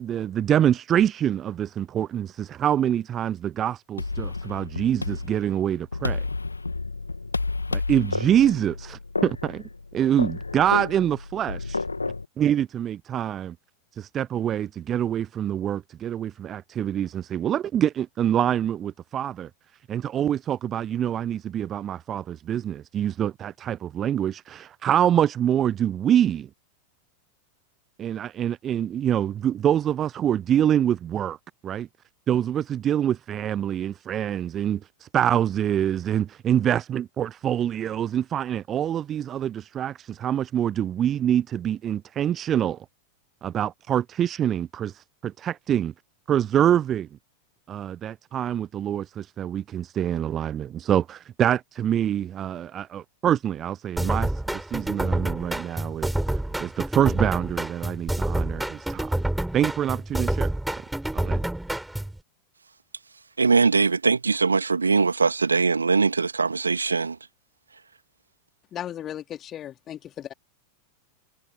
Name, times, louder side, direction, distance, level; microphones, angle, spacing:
voice 1, 0.0-6.2 7.7-9.7 9.9-11.9 12.4-13.5 13.9-19.5 19.9-26.5 28.0-31.4 31.6-31.9 32.3-42.8 43.4-45.9 46.3-47.1 47.7-59.2 59.5-60.5 61.1-61.4, right 10 dB, 25° right, 0.9 m, -25 dB
sound 1, 4.0-12.2, left 3 dB, 80° left, 2.3 m, -31 dB
sound 2, 54.0-62.2, right 1 dB, 5° right, 7.3 m, -28 dB
voice 2, 63.4-67.2, right 4 dB, 75° right, 2.9 m, -21 dB
voice 3, 68.7-70.0, left 10 dB, 30° left, 2.8 m, -35 dB
figure-of-eight pair, 90°, 0 cm